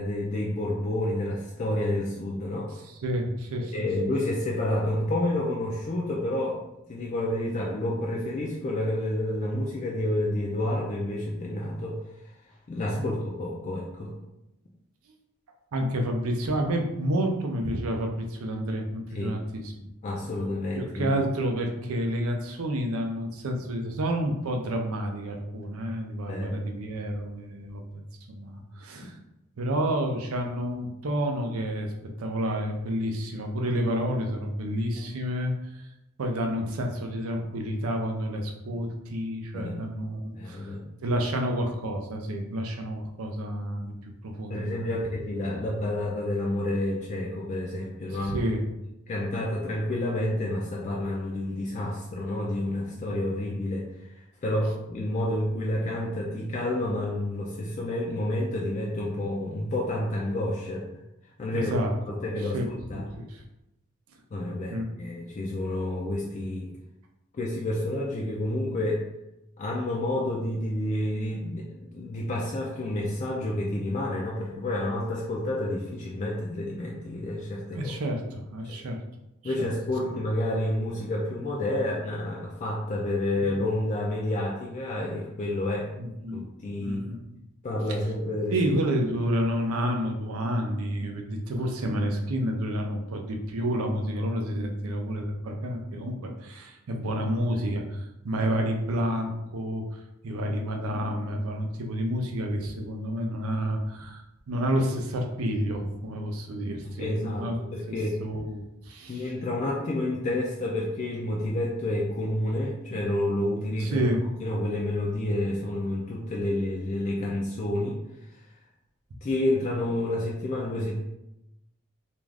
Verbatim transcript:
dei, dei Borboni, della storia del Sud, no? Sì, sì, sì, E sì. lui si è separato, un po' meno conosciuto, però ti dico la verità, lo preferisco la, la- la musica di, di Edoardo invece Bennato, l'ascolto poco, ecco. Anche Fabrizio, a me molto mi piaceva Fabrizio D'Andrea, mi piaceva Sì, tantissimo. Più che assolutamente. altro perché le canzoni danno un senso di... sono un po' drammatiche alcune, eh, di Barbara Eh, Di Piero, che vabbè, insomma, però hanno un tono che è spettacolare, è bellissimo, pure le parole sono bellissime, poi danno un senso di tranquillità quando le ascolti, cioè eh, danno... eh, ti lasciano qualcosa, sì, lasciano qualcosa di più Per profondo esempio secondo me. anche sì, la, la ballata dell'amore cieco, per esempio, no? Anche Sì, cantata tranquillamente, ma sta parlando di un disastro, no? Di una storia orribile. Però il modo in cui la canta ti calma, ma allo stesso me- momento ti mette un po', un po' tanta angoscia, almeno quella esatto, volta che l'ho sì, sì, ascoltata. sì, sì. No, è vero, eh, ci sono questi, questi personaggi che comunque hanno modo di, di- di- di passarti un messaggio che ti rimane, no? Perché poi a una volta ascoltata difficilmente te le dimentichi di certe Eh cose. certo, eh certo, Invece certo, ascolti sì. magari musica più moderna, fatta per l'onda mediatica e quello è, Mhm, tutti mhm. parla sempre delle Sì, stesse. quelle durano un anno, due anni, per dirti forse i Maneskin dureranno un po' di più, la musica loro si sentirà pure da qualche anno, perché comunque è buona musica, ma i vari Blanco, i vari Madame fanno un tipo di musica che secondo me non ha, non ha lo stesso arpiglio, come posso dirti, non ha lo Esatto, perché stesso... ti entra un attimo in testa perché il motivetto è comune, cioè lo, lo utilizzano Sì, tutti, no? Quelle melodie sono in tutte le, le- le- le canzoni, ti entrano una settimana, due settimane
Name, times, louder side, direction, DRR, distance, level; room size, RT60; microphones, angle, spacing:
voice 1, 0.0-2.7 3.7-6.6 6.9-12.0 12.7-14.1 19.2-19.4 20.0-21.1 26.3-26.6 29.0-29.1 38.7-38.8 39.5-39.7 40.4-40.9 44.5-48.3 49.1-60.9 61.4-61.7 62.1-63.1 64.3-66.7 67.3-69.0 69.6-77.9 78.6-78.8 79.4-85.9 86.3-87.1 87.6-88.5 107.0-108.2 109.1-114.1 114.4-118.0 118.3-118.4 119.2-121.0, left 1 dB, 35° left, -3 dB, 0.3 m, -29 dB
voice 2, 2.8-3.7 13.0-13.1 15.7-19.7 20.7-28.0 28.3-29.2 29.6-31.9 32.2-35.9 36.2-43.9 44.2-44.9 48.2-48.6 61.5-62.2 62.5-63.4 64.7-64.9 77.7-79.0 79.4-79.7 86.0-86.4 86.8-87.2 88.5-107.6 107.9-109.2 113.8-114.2, equal, 85° right, 3 dB, 0.5 m, -29 dB
2.5 x 2.3 x 3.2 m, 0.89 s
head